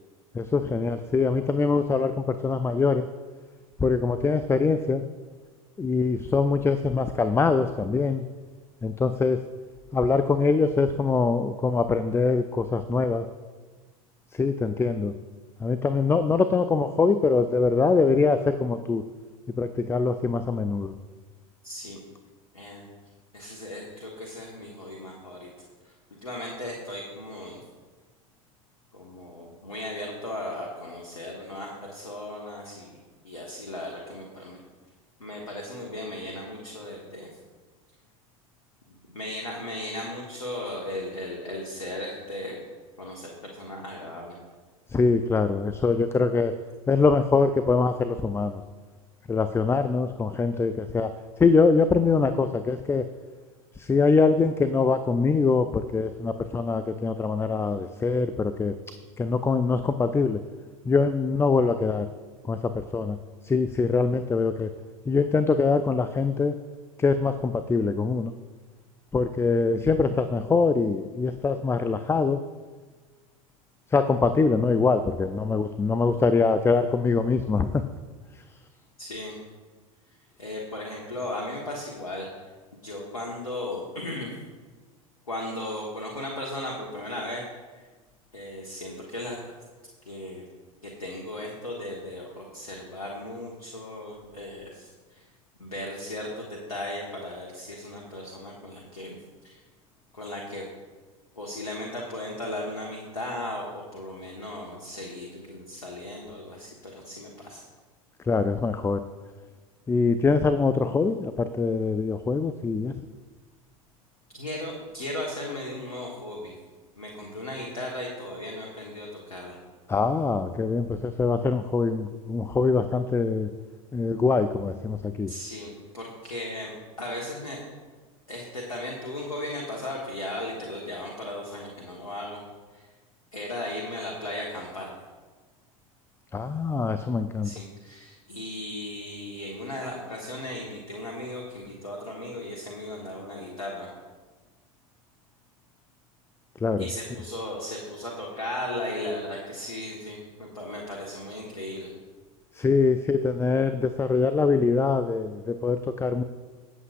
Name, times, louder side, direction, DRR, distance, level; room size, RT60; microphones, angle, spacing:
voice 1, 0.3-3.1 3.8-5.0 5.8-8.2 8.8-9.4 9.9-13.3 14.3-15.1 15.6-19.0 19.6-20.9 44.9-46.5 46.9-48.6 49.3-51.1 51.4-53.1 53.8-58.8 59.2-60.4 60.9-62.1 62.5-63.2 63.4-64.7 65.1-66.6 67.0-68.3 69.1-72.4 73.9-77.8 108.3-109.0 109.9-112.9 119.9-123.5 123.9-125.3 136.3-137.5 146.6-146.9 152.5-156.2, left 4 dB, 15° left, 11 dB, 0.5 m, -23 dB
voice 2, 21.6-22.0 22.5-22.8 23.3-25.5 25.8-25.9 26.2-27.6 28.9-33.0 33.2-34.6 35.2-37.3 39.1-42.6 43.0-44.4 79.0-79.3 80.4-82.3 82.7-84.3 85.3-87.4 87.7-87.8 88.3-89.5 90.0-90.5 90.8-95.2 95.6-99.2 99.4-99.6 100.1-100.6 101.3-107.6 114.3-116.5 117.0-119.6 125.3-126.7 127.0-127.6 128.3-132.4 132.7-132.8 133.3-134.9 137.4-143.9 146.8-151.9, left 1 dB, 90° left, -2 dB, 1.6 m, -36 dB
19.0 x 8.0 x 2.6 m, 1.4 s
figure-of-eight pair, 80°, 18 cm